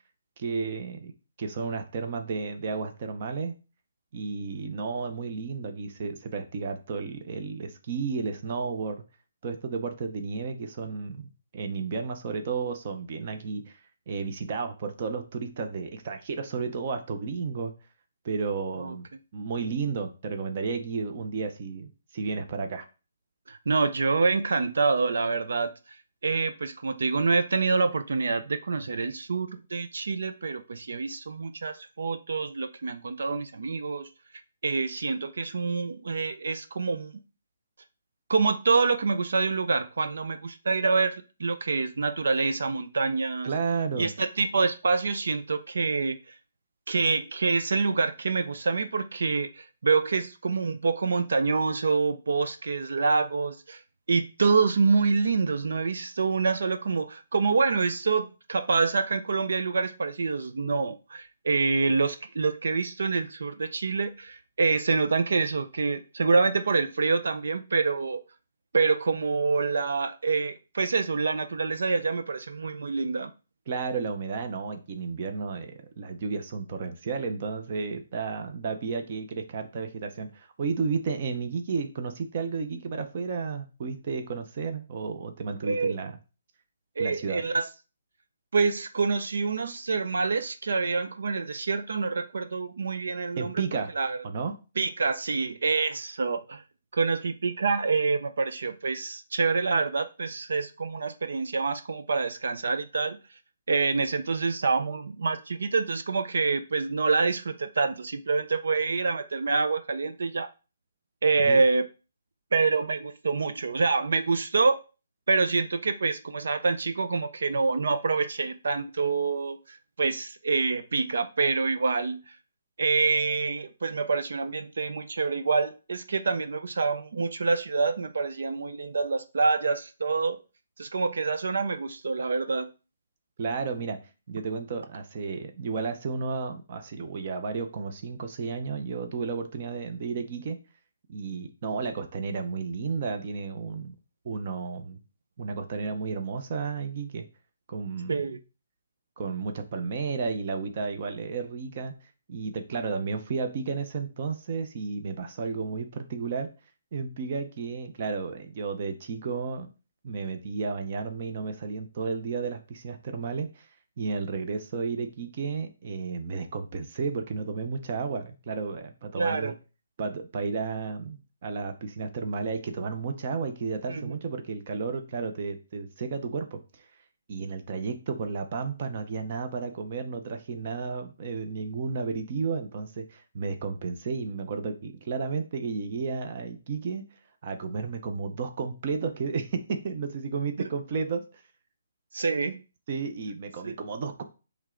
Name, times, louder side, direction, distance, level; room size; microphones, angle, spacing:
voice 1, 0.4-1.1 1.4-3.6 4.1-9.0 9.4-13.8 14.1-17.7 18.2-19.1 19.3-22.9 43.4-44.1 73.7-86.2 87.0-87.4 93.4-93.9 94.2-94.5 111.4-111.6 133.4-134.0 134.3-140.6 141.1-144.0 144.2-145.0 145.4-147.2 147.7-148.4 149.2-151.9 152.3-156.5 156.9-159.7 160.0-163.7 164.0-169.5 170.0-176.6 177.3-187.0 187.4-191.2 192.9-194.2, right 5 dB, 30° right, 0.7 m, -32 dB
voice 2, 23.5-25.7 26.2-34.1 34.6-37.1 38.3-43.5 44.0-46.2 46.9-53.8 54.1-68.2 68.7-73.3 85.6-85.9 87.0-87.7 88.5-93.6 94.0-94.2 94.8-96.6 96.9-103.2 103.7-110.5 111.2-111.9 112.5-114.8 115.3-122.2 122.8-130.4 130.8-132.7 148.1-148.4 169.2-169.5 173.9-174.1 192.1-192.6 193.6-193.7, right 4 dB, 65° right, 0.5 m, -26 dB
8.0 x 3.4 x 3.8 m
hypercardioid pair, 175°, 0 cm